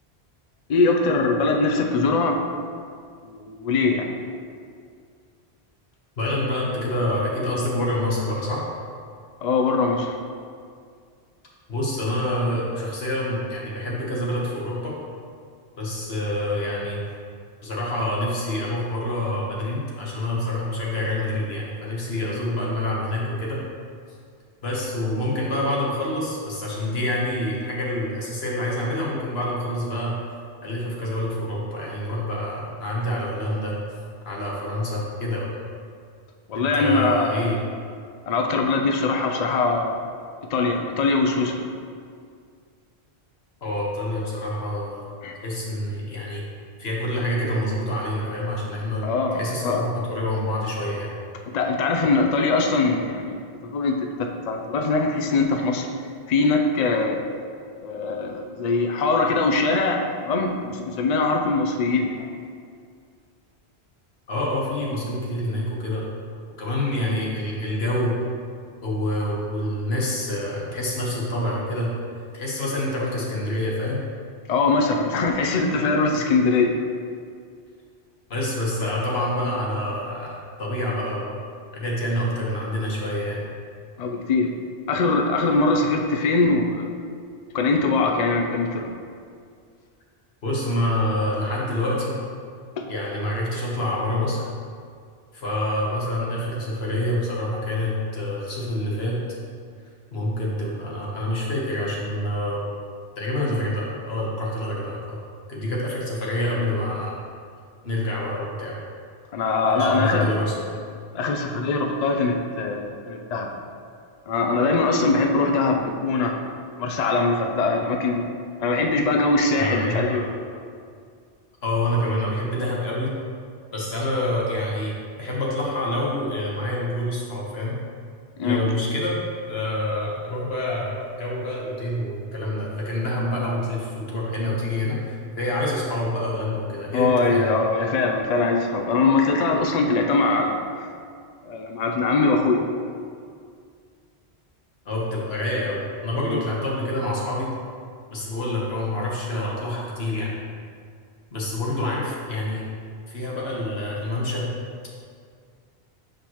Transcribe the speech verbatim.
ايه اكتر بلد نفسك تزورها وليه يعني؟ بلد بقى انت كده اكيد قصدك بره مصر بقى صح؟ اه، بره مصر. بص انا شخصيا يعني بحب كذا بلد في اوروبا. بس آه، يعني بصراحه نفسي اروح بره مدريد عشان انا بصراحه بشجع ريال مدريد يعني فنفسي ازور بقى الملعب هناك وكده. بس وممكن بقى بعد ما اخلص بس عشان دي يعني الحاجه الاساسيه اللي عايز اعملها ممكن بعد ما اخلص بقى الف في كذا بلد في اوروبا يعني نروح بقى نعدي على هولندا على فرنسا كده بقى. والله انت يعني انا ايه؟ انا اكتر بلد نفسي اروحها بصراحه ايطاليا ايطاليا وسويسرا. اه ايطاليا بصراحة تحس ان يعني فيها كل حاجة كده مظبوطة علينا فاهم عشان احنا تحس اه اه. الثقافة كانت قريبة من بعض شوية يعني. انت انت عارف ان ايطاليا اصلا يعني تعتبر انت انت أنت واقف هناك تحس ان انت في مصر. في هناك آه، آه، زي حاره كده وشارع تمام مس- مسمينها حاره المصريين. اه اه في مصريين كتير هناك وكده. وكمان يعني ال- الجو و- والناس آه، تحس نفس الطبع وكده. تحس مثلا انت رحت اسكندرية فاهم. اه مثلا تحس ان انت فعلا رحت اسكندريه. بس بس آه، طبعا بقى على طبيعة بقى وحاجات يعني اكتر من عندنا شوية يعني. اه بكتير. اخر اخر مره سافرت فين و- وكان ايه انطباعك يعني لما كنت بتطلع؟ بص انا لحد دلوقتي يعني ما عرفتش اطلع برا مصر. فمثلا آخر سفرية بصراحة كانت آه، الصيف اللي فات. ممكن تبقى أنا مش فاكر عشان آه، تقريبا الغردقة اه رحت الغردقة اه دي كانت آخر سفرية قبل ما نرجع بقى وبتاع. انا لا انا عشان آخر الدراسة يعني. آخر سفرية رُحتها كانت كانت دهب. أنا أنا دايمًا أصلًا باحب أروح دهب، الجونة، مرسى علم، الغردقة، الأماكن دي. أنا ما باحبش بقى جو الساحل مش أنا عارف إيه وكده. اه وأنا كمان أنا بحب دهب قوي. بس أنا يعني بحب أطلعها لو آه، معايا جروب الصحاب فاهم. إمم. لو مش كده آه، نروح بقى جو بقى الأوتيل والكلام ده لكن دهب بقى وتلف وتروح هنا وتيجي هنا. فهي عايزة صحاب بقى ولمة وكده أكيد أنت آه هي فاهم. آه، هي فعلًا، فعلًا عايزة صحاب. أنا لمّا طلعتها أصلًا طلعتها مع آآ مع ابن عمي وأخويا. اه بتبقى رايقة أوي أنا برضو طلعتها قبل كده مع أصحابي. بس بقول لك اه معرفش أطلعها كتير يعني. بس برضو عارف يعني فيها بقى ال- الممشى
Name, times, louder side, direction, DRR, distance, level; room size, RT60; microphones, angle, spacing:
voice 1, 0.7-2.4 3.2-4.1 9.4-10.2 36.5-37.6 38.3-40.0 40.5-41.6 45.2-45.4 49.0-49.8 51.5-53.4 53.7-55.9 56.3-57.2 57.8-62.3 74.5-76.7 84.0-84.5 84.9-86.9 87.5-88.9 92.8-92.9 109.3-110.3 111.1-113.5 114.3-116.4 116.8-118.2 118.6-120.4 128.4-128.6 136.9-140.9 141.4-142.6 146.3-146.4, left 3 dB, 50° left, 3 dB, 0.5 m, -22 dB
voice 2, 6.2-8.6 11.7-14.9 15.8-17.0 17.6-23.6 24.6-30.1 30.6-33.8 34.2-35.5 36.5-37.6 43.6-45.1 45.4-46.4 46.8-51.1 64.3-66.0 66.6-68.1 68.8-71.9 72.3-74.0 78.3-81.3 81.7-83.4 90.4-92.2 92.9-94.4 95.3-99.2 100.1-102.6 103.2-105.2 105.5-107.2 107.8-108.8 109.7-110.6 119.6-120.3 121.6-123.1 123.7-127.8 128.4-129.2 129.5-137.5 144.8-147.5 148.1-150.3 151.3-152.7 153.1-154.5, left 1 dB, 70° left, -4 dB, 1.4 m, -27 dB
6.2 x 5.2 x 3.0 m, 2.2 s
omnidirectional pair, 1.1 m